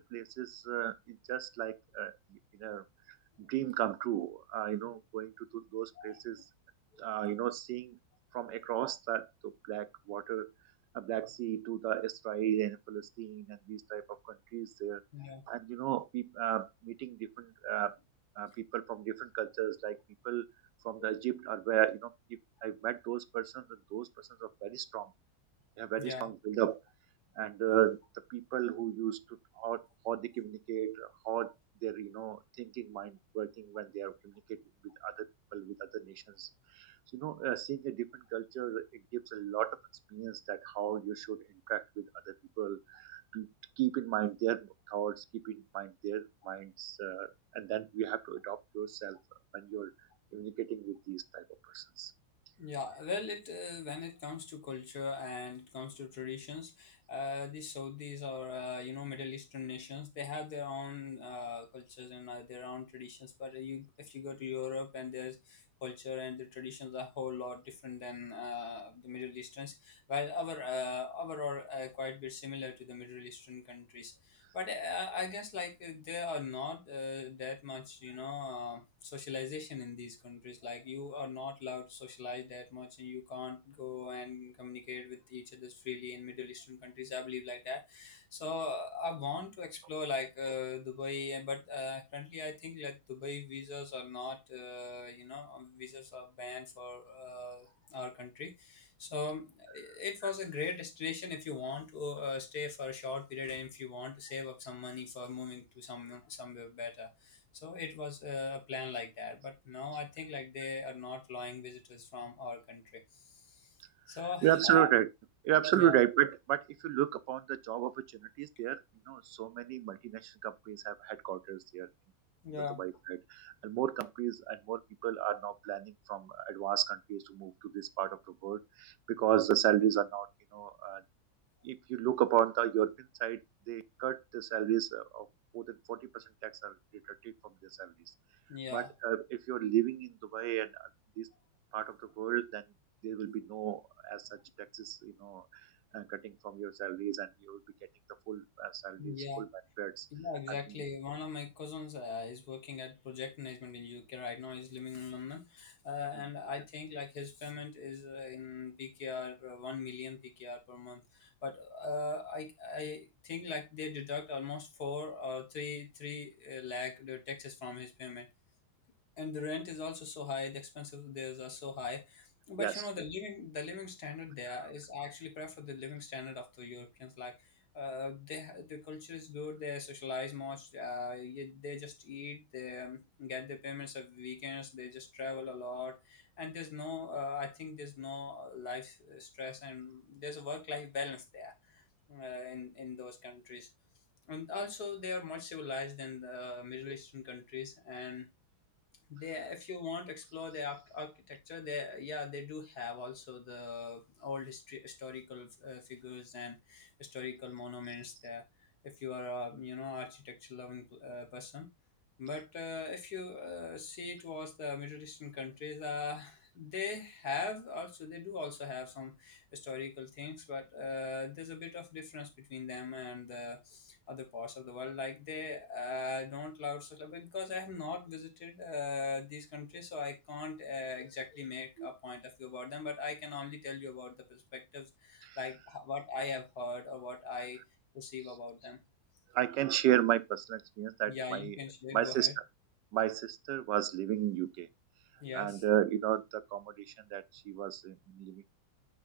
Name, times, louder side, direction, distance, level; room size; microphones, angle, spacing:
voice 1, 0.0-2.1 2.6-2.8 3.4-6.4 7.0-8.0 8.3-10.5 10.9-15.0 15.5-18.0 18.4-20.0 20.2-20.5 20.8-22.1 22.6-25.1 25.8-26.8 27.4-28.0 28.3-31.5 31.8-34.6 35.0-36.5 36.7-38.9 39.1-39.8 40.1-43.5 43.8-49.2 49.5-49.9 50.3-52.1 114.4-115.1 115.4-117.9 118.2-121.9 122.6-131.0 131.6-132.9 133.2-135.3 135.5-136.7 137.1-137.3 137.8-137.9 138.7-140.9 141.2-141.3 141.7-142.6 143.0-144.3 144.7-145.6 145.9-147.6 148.3-149.5 149.8-150.1 172.6-172.8 231.8-231.9 235.3-235.4 239.3-241.6 241.9-242.3 242.9-244.7 245.3-248.4, right 13 dB, 75° right, 1.1 m, -34 dB
voice 2, 15.1-15.4 21.0-21.2 26.0-26.3 52.6-113.7 114.1-114.9 115.7-116.0 122.4-122.8 138.5-138.9 148.9-149.5 150.1-168.3 169.2-177.4 177.7-193.7 194.3-198.3 199.1-208.4 208.8-211.7 212.2-237.6 237.9-238.8 241.1-242.3 245.2-245.6, left 5 dB, 55° left, 1.7 m, -41 dB
9.3 x 5.7 x 2.5 m
omnidirectional pair, 2.2 m